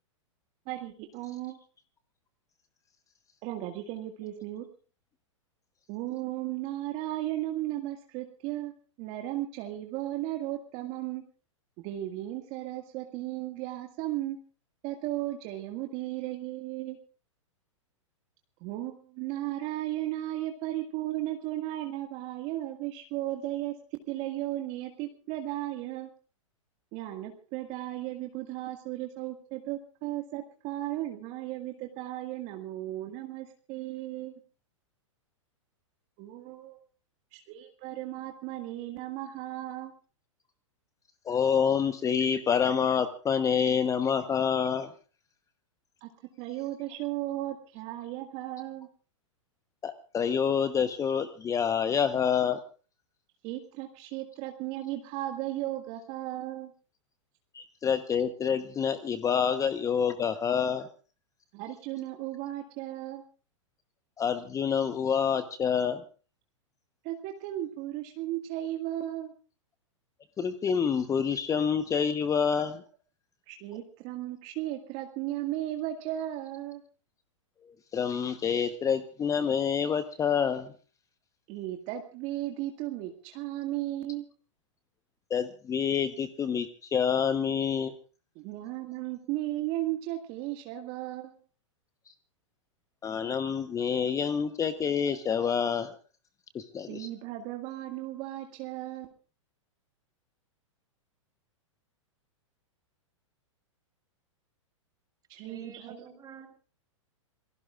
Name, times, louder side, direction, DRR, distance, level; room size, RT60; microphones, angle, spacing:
voice 1, 0.7-1.6 3.4-4.7 5.9-8.7 9.0-11.2 11.8-14.4 14.8-17.0 18.6-26.1 26.9-34.3 36.2-36.8 37.3-39.9 46.0-46.1 46.4-48.9 53.4-56.7 61.5-63.2 67.0-69.3 73.5-76.8 81.5-84.2 88.4-91.3 96.9-99.1 105.3-106.1, right 15 dB, 40° right, 3 dB, 1.9 m, -35 dB
voice 2, 41.3-44.9 49.8-52.6 57.5-60.9 64.2-66.0 70.4-72.8 77.9-80.7 85.3-87.9 93.0-96.0 96.5-97.1, left 7 dB, 20° left, 10 dB, 1.0 m, -27 dB
voice 3, 105.3-106.5, right 6 dB, 20° right, 5 dB, 5.0 m, -49 dB
27.5 x 19.5 x 2.5 m, 0.38 s
hypercardioid pair, 110°, 17 cm